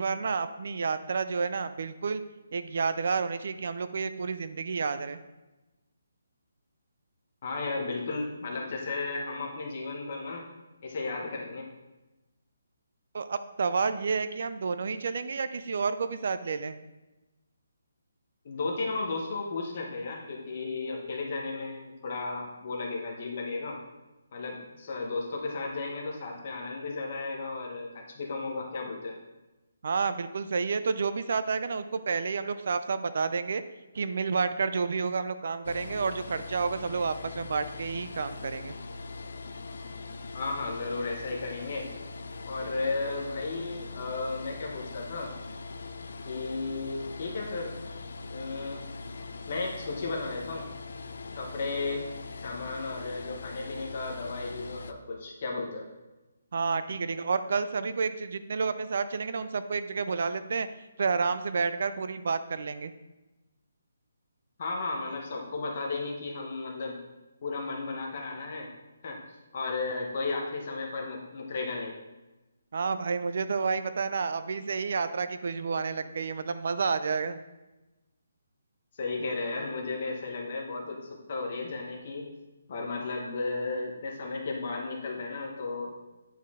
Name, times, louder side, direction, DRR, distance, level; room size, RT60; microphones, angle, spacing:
voice 1, 0.0-2.2 2.5-5.2 13.1-16.8 29.8-33.6 33.9-38.8 56.5-60.7 61.0-62.9 72.7-77.4, right 5 dB, 45° right, 12 dB, 0.3 m, -30 dB
voice 2, 7.4-10.5 10.8-11.7 18.4-23.8 24.3-29.1 40.3-41.9 42.4-45.3 46.2-47.7 48.3-48.8 49.5-50.7 51.4-52.0 52.4-55.9 64.6-67.0 67.4-68.7 69.0-71.9 79.0-82.3 82.7-85.9, left 3 dB, 30° left, 0 dB, 0.9 m, -34 dB
sound 1, 35.6-54.9, left 3 dB, 55° left, 0.4 m, -41 dB
9.2 x 4.5 x 3.5 m, 1.1 s
hypercardioid pair, 180°, 0 cm